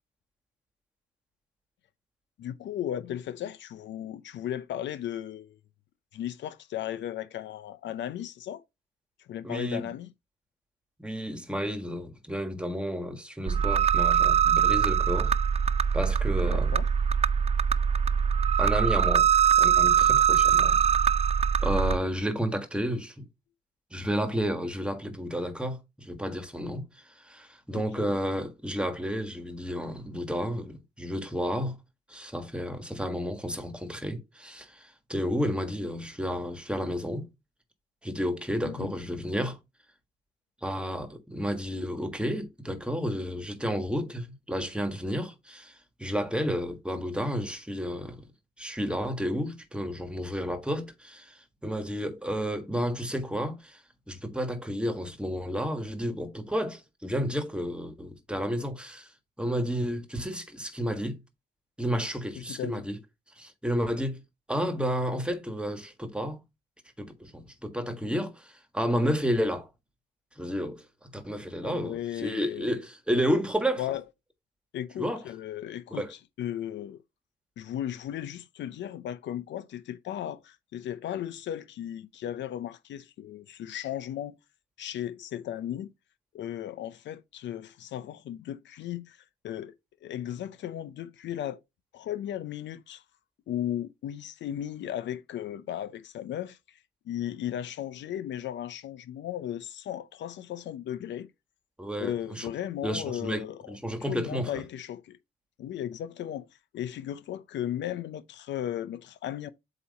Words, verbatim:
Du coup, Abdel Fattah, tu, vou- tu voulais me parler de, d'une histoire qui t'est arrivée avec un, un ami, c'est ça? Tu voulais me parler d'un Oui, ami? oui, Ismaël, euh, bien évidemment, euh, c'est une histoire qui m'a genre, brisé le corps parce que euh, D'accord. un ami à moi, un ami très proche à moi, euh, je l'ai contacté, je, je vais l'appeler, euh, je vais l'appeler Bouddha, d'accord? Je vais pas dire son nom. Donc, Ok. euh, je l'ai appelé, je lui ai dit, euh, Bouddha, je veux te voir. Ça fait, euh, ça fait un moment qu'on s'est rencontrés. T'es où? Elle m'a dit, euh, je suis à, je suis à la maison. J'ai dit, ok, d'accord, je vais venir. Ah, il m'a dit, euh, ok, d'accord, euh, j'étais en route, là je viens de venir, je l'appelle, euh, bah, Boudin, je suis, euh, je suis là, t'es où? Tu peux genre m'ouvrir la porte? Il m'a dit, euh, bah, tu sais quoi, je peux pas t'accueillir en ce moment-là. Je lui ai dit, bon, pourquoi? Tu viens me dire que t'es à la maison. Il m'a dit, tu sais ce, que- ce qu'il m'a dit? Il m'a choqué, tu Qu'est-ce sais qu'il ce t'a qu'il m'a dit? dit? Il m'a dit, ah ben en fait, bah, je peux pas, je peux, genre, je peux pas t'accueillir. Ah, ma meuf, elle est là. Je me dis, oh, ah, ta meuf, elle est là. euh, c'est- Oui. Elle elle est où le problème, frère? Bah, Tu vois? écoute, euh, Ouais. écoute, euh, je voulais, je voulais juste te dire, bah, comme quoi, tu n'étais pas, t'étais pas le seul qui, qui avait remarqué ce, ce changement chez cet ami. Euh, en fait, il faut savoir, depuis, euh, exactement depuis la première minute où, où il s'est mis avec, euh, bah, avec sa meuf, il, il a changé, mais genre un changement euh, cent trois cent soixante degrés. Ouais, Euh, je- il a Vraiment, changé, euh, il a changé tout le complètement, monde a frère. été choqué. Oui, exactement. Et figure-toi que même notre, euh, notre ami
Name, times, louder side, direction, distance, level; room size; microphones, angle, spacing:
voice 1, 2.4-5.6 6.1-8.6 9.2-10.1 16.5-16.8 27.7-28.2 38.6-39.0 62.3-62.8 71.6-72.8 73.8-74.0 74.7-77.0 77.6-84.4 84.8-85.9 86.3-89.7 90.0-91.6 91.9-93.0 93.5-96.8 97.1-101.3 102.0-103.8 104.1-105.2 105.6-106.5 106.7-109.5, left 11 dB, 65° left, 0.5 m, -36 dB
voice 2, 9.4-9.8 11.0-15.3 15.9-16.7 18.6-19.3 19.6-20.8 21.6-23.3 23.9-26.9 27.2-31.8 32.1-37.3 38.0-39.6 40.6-45.7 46.0-48.2 48.6-51.3 51.6-53.8 54.1-59.1 59.4-61.2 61.8-63.0 63.4-64.2 64.5-66.4 67.0-69.7 70.4-70.8 71.1-73.8 75.0-75.2 75.9-76.1 101.8-102.5 102.8-104.5, equal, 5° right, 1.5 m, -31 dB
sound 1, 13.5-22.0, right 8 dB, 30° right, 0.4 m, -23 dB
8.0 x 2.9 x 4.1 m
cardioid pair, 90°, 20 cm